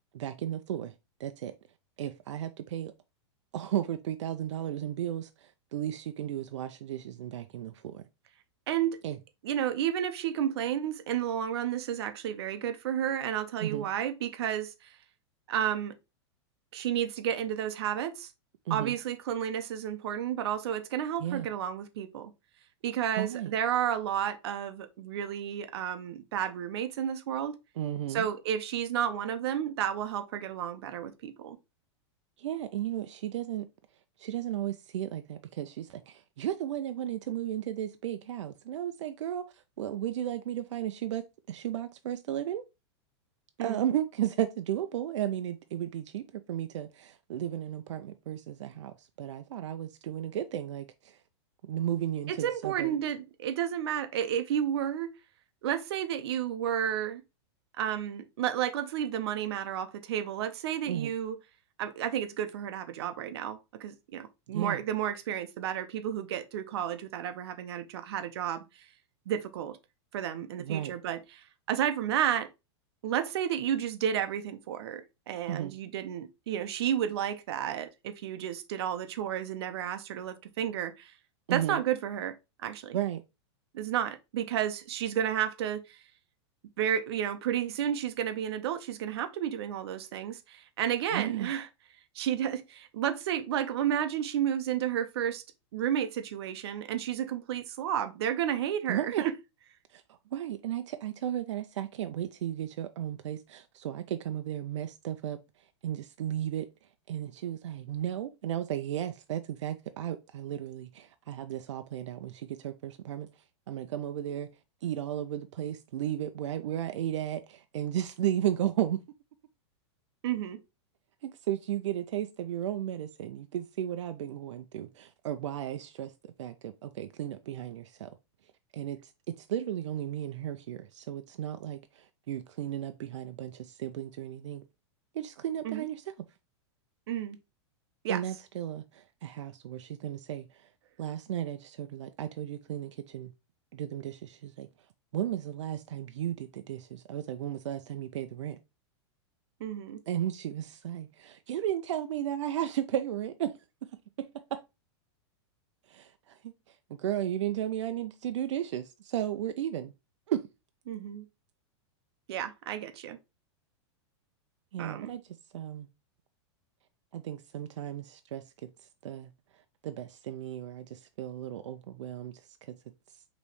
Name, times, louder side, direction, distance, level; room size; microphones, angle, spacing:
voice 1, 0.1-0.9 1.2-1.5 2.0-2.9 3.5-8.0 9.0-9.2 13.6-13.9 18.7-19.0 21.2-21.5 23.2-23.5 27.8-28.3 32.4-33.7 34.2-42.6 43.6-51.2 51.6-53.0 60.9-61.1 64.5-64.8 70.6-70.9 75.5-75.7 81.5-81.8 82.9-83.2 91.1-91.5 98.9-99.2 99.9-105.4 105.8-106.7 107.1-113.3 113.7-114.5 114.8-119.0 121.2-128.1 128.7-134.6 135.1-136.1 138.1-140.7 141.0-143.3 143.7-144.7 145.1-148.6 150.1-153.9 154.2-154.6 155.9-159.9 160.3-160.4 164.7-165.2 165.5-165.9 167.1-168.5 169.0-172.8, right 11 dB, 90° right, 0.4 m, -34 dB
voice 2, 8.7-9.0 9.4-15.0 15.5-15.9 16.7-18.3 18.7-22.3 22.8-27.6 28.1-31.6 43.6-43.8 52.3-55.1 55.6-57.2 57.8-61.3 61.8-68.6 69.3-69.8 70.1-72.5 73.0-81.1 81.5-83.0 83.7-86.0 86.8-91.7 92.1-95.4 95.7-99.3 120.2-120.6 135.6-135.8 137.1-137.4 138.0-138.2 149.6-150.0 160.9-161.3 162.3-163.2 164.8-165.1, right 10 dB, 60° right, 0.8 m, -32 dB
5.3 x 3.1 x 3.1 m
supercardioid pair, 165°, 15 cm